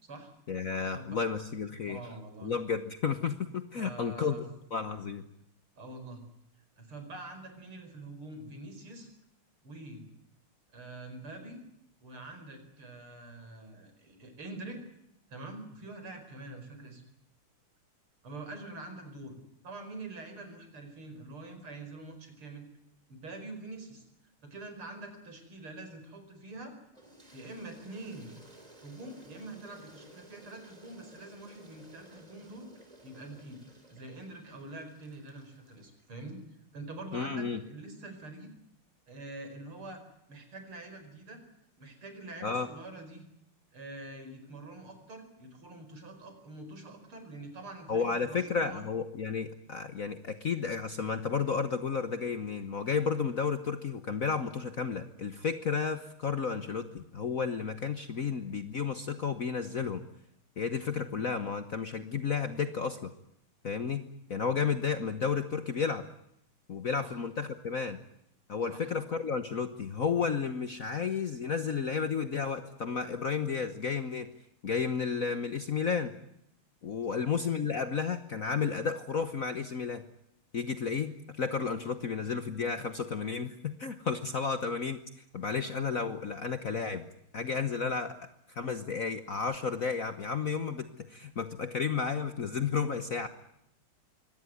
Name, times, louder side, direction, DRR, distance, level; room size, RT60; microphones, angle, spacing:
voice 1, 0.5-2.0 2.4-5.2 37.1-37.6 42.4-42.7 47.9-60.0 60.6-63.1 63.6-64.0 64.3-66.1 66.7-68.0 68.5-74.3 74.6-76.1 76.8-80.0 80.5-85.0 85.3-87.1 87.3-88.2 88.5-93.3, left 5 dB, 45° left, 10 dB, 1.3 m, -32 dB
voice 2, 1.9-2.5 3.8-4.4 5.7-6.2 6.8-9.1 9.6-10.1 10.7-11.6 12.0-14.8 15.3-17.0 18.2-19.4 19.6-22.6 23.1-24.0 24.4-26.7 27.3-28.3 28.8-33.6 33.9-36.4 36.7-38.5 39.1-40.0 40.3-41.4 41.8-43.2 43.7-48.8 67.0-67.1 68.7-68.9 77.1-77.2, right 2 dB, 85° right, 7 dB, 5.8 m, -45 dB
Toilet flush, 26.9-36.3, right 1 dB, 20° right, 3.7 m, -56 dB
24.0 x 18.5 x 9.4 m, 0.78 s
omnidirectional pair, 2.3 m